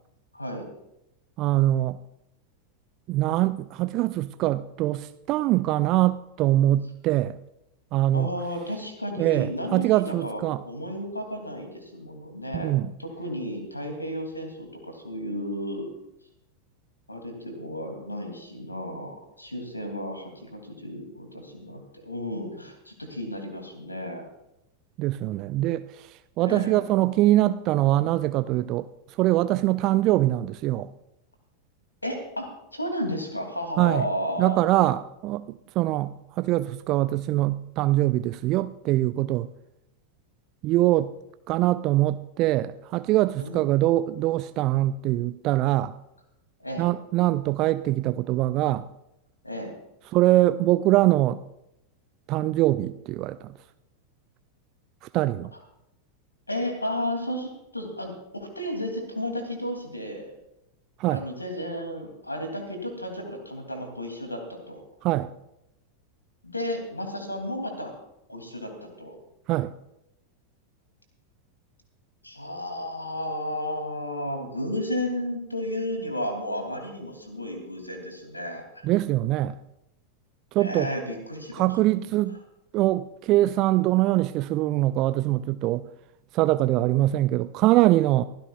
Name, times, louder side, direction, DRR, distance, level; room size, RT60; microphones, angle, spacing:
voice 1, 0.3-0.7 8.1-10.4 10.6-12.7 13.0-15.9 17.1-24.2 26.4-26.9 32.0-34.6 43.4-43.6 46.6-46.9 49.4-49.7 56.5-60.3 61.1-64.8 66.4-67.9 68.3-69.1 72.2-78.9 80.6-82.0, left 1 dB, 85° left, 4 dB, 2.9 m, -33 dB
voice 2, 1.4-2.0 3.1-7.4 7.9-8.3 9.2-10.6 12.5-12.9 25.0-28.9 29.2-30.9 33.8-34.1 34.4-39.5 40.6-41.1 41.5-45.9 46.8-48.9 50.1-51.4 52.3-53.5 55.1-55.5 61.0-61.2 65.0-65.3 69.5-69.7 78.8-79.6 80.5-80.9 81.5-82.4 82.7-85.8 86.3-88.2, right 16 dB, 40° right, 14 dB, 0.4 m, -23 dB
23.0 x 15.5 x 2.5 m, 0.86 s
figure-of-eight pair, 90°, 0 cm